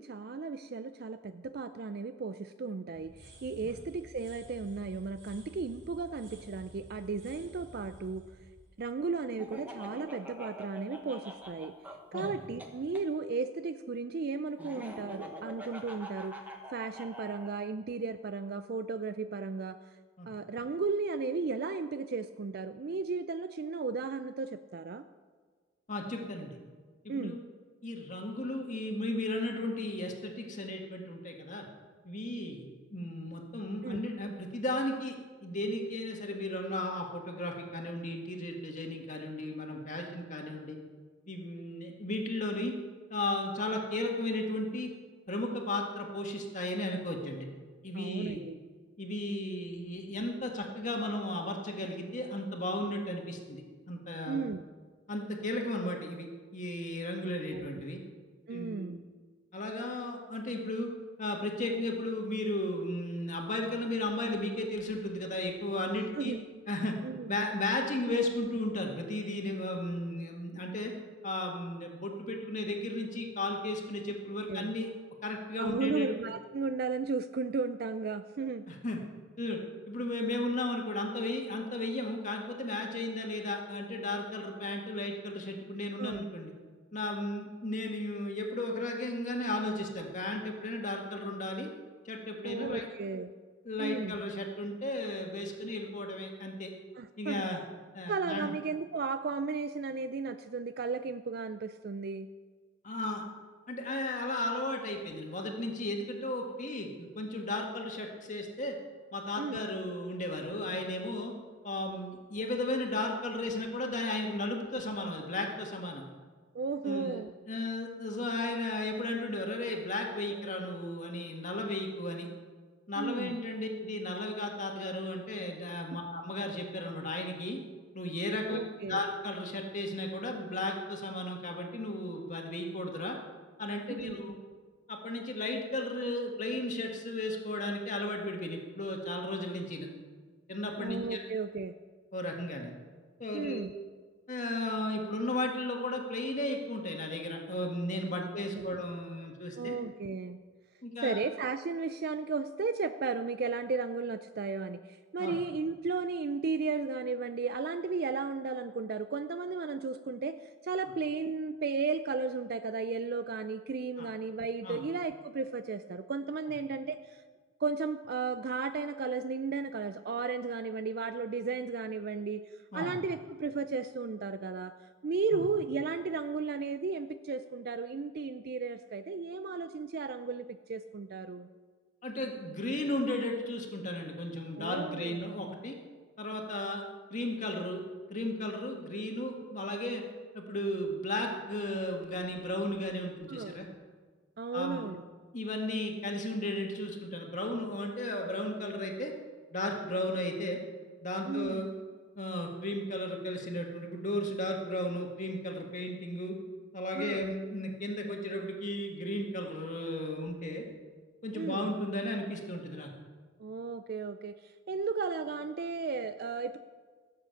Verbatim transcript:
చాలా విషయాల్లో చాలా పెద్ద పాత్ర అనేవి పోషిస్తూ ఉంటాయి. ఈ ఏస్థెటిక్స్ ఏవైతే ఉన్నాయో మన కంటికి ఇంపుగా కనిపించడానికి ఆ డిజైన్‌తో పాటు రంగులు అనేవి కూడా చాలా పెద్ద పాత్ర అనేవి పోషిస్తాయి. కాబట్టి మీరు ఏస్థెటిక్స్ గురించి ఏమనుకు ఉంటారు అనుకుంటూ ఉంటారు? ఫ్యాషన్ పరంగా, ఇంటీరియర్ పరంగా, ఫోటోగ్రఫీ పరంగా ఆహ్, రంగుల్ని అనేవి ఎలా ఎంపిక చేసుకుంటారు? మీ జీవితంలో చిన్న ఉదాహరణతో చెప్తారా? ఆ! చెప్తానండి. ఇప్పుడు హ్మ్. ఈ రంగులు ఈ మీ మీరన్నటువంటి ఎస్థెటిక్స్ అనేటువంటివి ఉంటాయి కదా! ఇవి హ్మ్, మొత్తం హ్మ్. అన్ని ఆహ్, ప్రతిదానికి దేనికైనా సరే మీరన్న ఆ ఫోటోగ్రఫీ కానివ్వండి, ఇంటీరియర్ డిజైనింగ్ కానివ్వండి, మనం ఫ్యాషన్ కానివ్వండి, ఈ హ్మ్, వీటిల్లోని ఆహ్, చాలా కీలకమైనటువంటి ప్రముఖ పాత్ర పోషిస్తాయని అనుకోవచ్చండి. ఇవి అవునండి. ఇవి ఎ ఎంత చక్కగా మనం అమర్చగలిగితే అంత బాగున్నట్టు అనిపిస్తుంది. అంత హ్మ్. అంత కీలకమనమాట ఇవి. ఈ ఓహ్! రంగులనేటువంటివి. హ్మ్. హ్మ్. అలాగా అంటే ఇప్పుడు ఆహ్, ప్రత్యేకంగా ఇప్పుడు మీరు హ్మ్, అబ్బాయిల కన్నా మీరు అమ్మాయిలు మీకే తెలిసుంటుంది కదా! ఎక్కువ అన్నిటికి హ్మ్. మ్యా మ్యాచింగ్ వేసుకుంటూ ఉంటారు. ప్రతీదీని హ్మ్, అంటే ఆహ్, హ్మ్, బొట్టు పెట్టుకునే దగ్గర నుంచి కాలుకేసుకునే చెప్పుల వరకు ఓకే. అన్నీ కరెక్ట్‌గా అవును. ఉండేటటువంటి మ్యాచింగ్ ఉండాలని చూసుకుంటూ ఉంటాంగా. హ్మ్. ఇప్పుడు మే మేమున్నామనుకోండి అంత వెయ్యి అంత వెయ్యము. కాకపోతే మ్యాచ్ అయిందా లేదా అంటే dark colour pant, light colour shirt ఇప్పుడు ఆ! నేనున్నాననుకోండి. నా హ్మ్, నేను ఎప్పుడూ ఒక రకంగానే ఆలోచిస్తాను. ప్యాంట్ ఎప్పుడైనా డార్క్ కలర్ ఉండాలి. షర్ట్ ఎప్పుడైనా లై ఓకే. లైట్ హ్మ్. కలర్ షర్ట్ ఉంటే వేసుకొని ఎళ్ళిపోవడమే అంతే. ఇక ఆహ్, అలాగా ప్యాంట్ మీకెందుకు ఆ కాంబినేషన్ అనేది నచ్చుతుంది? కళ్ళకి ఇంపుగా అనిపిస్తుంది. ఆ! అంటే ఆహ్, అలా అలవాటయిపోయిందండి. మొదటి నుంచి ఎందుకంటే ఒకటి కొంచెం డార్క్ కలర్ షర్ట్స్ ఏస్తే మా హ్మ్. తాతగారు ఉండేవారు. ఆయనేమో ఆహ్, హ్మ్, ఏ విధమైన డార్క్ కలర్ ఏసినా కూడా దాన్ని ఆయనకి నలుపుతో సమానం అది బ్లాక్‌తో సమానం. ఓహో! హ్మ్. ఆహ్, సో, ఆయన ఎప్పుడు అంటుండేవారు, "అరేయ్! బ్లాక్ వేయకురా నువ్వు" అని, "నల్ల వేయకు" అని. హ్మ్. నల్లవేంటండి ఇది నల్లవి కాదు తాతగారు అంటే డ మా అమ్మగారు చెప్పారనమాట. ఆయనకి "నువ్వు ఏ రకమైన ఓకే. డార్క్ కలర్ షర్ట్ ఏసినా కూడా బ్లాక్‌తో సమానం కాబట్టి నువ్వు అది వేయకూడదురా" అనంటే హ్మ్. నేను అప్పటినుంచి లైట్ కలర్ ప్లెయిన్ షర్ట్స్ వేసుకోవడానికి అలవాటు పడిపోయాను. ఎప్పుడో చాలా రోజుల నుంచిను. చిన్నప్పటి నుంచి ఓకే. ఓకే. ఓ రకంగాను. సో, హ్మ్. ఆహ్, ఇప్పుడున్న వాటిల్లో కూడా ప్లెయినే ఎక్కువుంటాయి నా దగ్గర. ఆహ్, నేను ఓకే. బట్టలేసుకోవడం చూస్తే ఓకే. ఇంకా సరే ఫ్యాషన్ విషయానికి వస్తే చెప్పారు మీకెలాంటి రంగులు నచ్చుతాయో అని. మరి అవును. ఇంట్లోని ఇంటీరియర్స్ గానివ్వండి, అలాంటివి ఎలా ఉండాలనుకుంటారు? కొంతమంది మనం చూసుకుంటే చాలా ఆ! ప్లెయిన్ పేల్ కలర్స్ ఉంటాయి కదా! యెల్లో కానీ, క్రీమ్ ఆ! గానీ, వైట్ ఆ! ఇలా ఎక్కువ ప్రిఫర్ చేస్తారు. ఆ! కొంతమందేంటంటే కొంచెం ఆహ్, ఘాటైన కలర్స్, నిండైన కలర్స్ ఆరెంజ్ గానివ్వండి, వాటిలో డిజైన్స్ గానివ్వండి, ఆ! అలాంటివి ఎక్కువ ప్రిఫర్ చేస్తూ ఉంటారు కదా! ఆ! మీరు ఎలాంటి రంగులనేది ఎంపిక చేసుకుంటారు? ఇంటి ఇంటీరియర్స్‌కైతే ఏం ఆలోచించి ఆ రంగుల్ని పిక్ చేసుకుంటారు? అంటే గ్రీన్ ఉండేటట్టు చూసుకుంటానండి. కొంచెం డార్క్ ఓహ్! గ్రీన్ ఒకటి. తర్వాత cream colour, cream colour, green అలాగే ఇప్పుడు బ్లాక్ గాని, బ్రౌన్ గాని ఉంటుంది ఆ! చూసారా? ఆహ్, హ్మ్. అవునవును. ఇవన్నీ కలిసి ఉండేటట్టు చూసుకుంటాను. బ్రౌన్ అంటే బ్రౌన్ కలర్ అయితే డార్క్ బ్రౌన్ అయితే దాంతో హ్మ్. ఆహ్, క్రీమ్ కలర్ కలిసినటువంటి ఇప్పుడు doors dark brown, cream colour painting ఆ! అలాగే హ్మ్, కిందకొచ్చేటప్పటికి గ్రీన్ కలర్ ఉంటే కొంచెం హ్మ్. బావుంటుందని అనిపిస్తూ ఉంటుంది నాకు. ఓకే. ఓకే. ఎందుకలాగా? అంటే ఆహ్, ఇప్పుడు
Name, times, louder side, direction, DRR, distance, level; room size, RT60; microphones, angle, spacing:
voice 1, 0.0-8.2 8.8-11.7 12.1-16.3 16.7-19.8 20.3-25.0 27.1-27.3 33.8-34.0 47.9-48.5 54.3-54.6 57.5-57.7 58.5-59.0 66.2-66.4 67.0-67.4 74.5-74.7 75.6-78.6 86.0-86.2 92.4-93.3 93.8-94.2 96.9-97.5 98.1-102.3 109.4-109.6 116.5-117.3 120.3-120.5 123.0-123.4 128.5-129.0 134.0-134.2 140.8-141.7 143.3-143.7 148.5-148.7 149.6-150.4 151.0-160.4 160.6-167.2 167.6-172.4 172.7-174.7 175.0-181.5 184.6-185.3 193.3-193.6 194.4-195.0 201.2-201.6 206.9-207.3 211.3-211.7 213.4-216.6, right 4 dB, 55° right, 11 dB, 0.4 m, -35 dB
sound 1, 2.9-9.8, equal, 75° right, 3.5 m, -53 dB
Laughter, 9.4-13.0 14.6-17.5, equal, 10° right, 1.2 m, -45 dB
voice 2, 25.9-26.6 27.0-27.4 27.8-31.7 32.0-35.2 35.4-40.8 41.3-42.7 43.1-44.9 45.3-47.5 47.8-48.4 49.0-54.4 55.1-58.0 58.5-58.9 59.5-60.9 61.2-66.3 66.7-66.9 67.3-70.9 71.2-74.9 75.2-76.3 78.7-79.0 79.4-79.6 79.9-86.5 86.9-91.7 92.1-92.9 93.7-96.7 97.2-97.6 97.9-98.5 102.8-103.2 103.7-108.8 109.1-111.3 111.6-116.0 116.8-122.3 122.9-127.6 127.9-128.6 128.9-133.2 133.6-134.3 134.9-139.9 140.5-141.2 142.1-142.7 143.2-143.6 144.3-149.7 150.8-151.2 155.2-155.4 164.0-164.1 164.6-164.8 172.7-173.0 175.3-175.4 182.0-185.8 186.2-186.8 187.1-187.8 188.1-190.0 190.3-193.7 194.5-194.9 195.3-199.1 199.5-200.6 201.0-201.7 202.2-206.4 206.7-210.6 211.2-212.9, left 1 dB, 40° left, 2 dB, 1.8 m, -35 dB
16.5 x 7.6 x 6.5 m, 1.5 s
head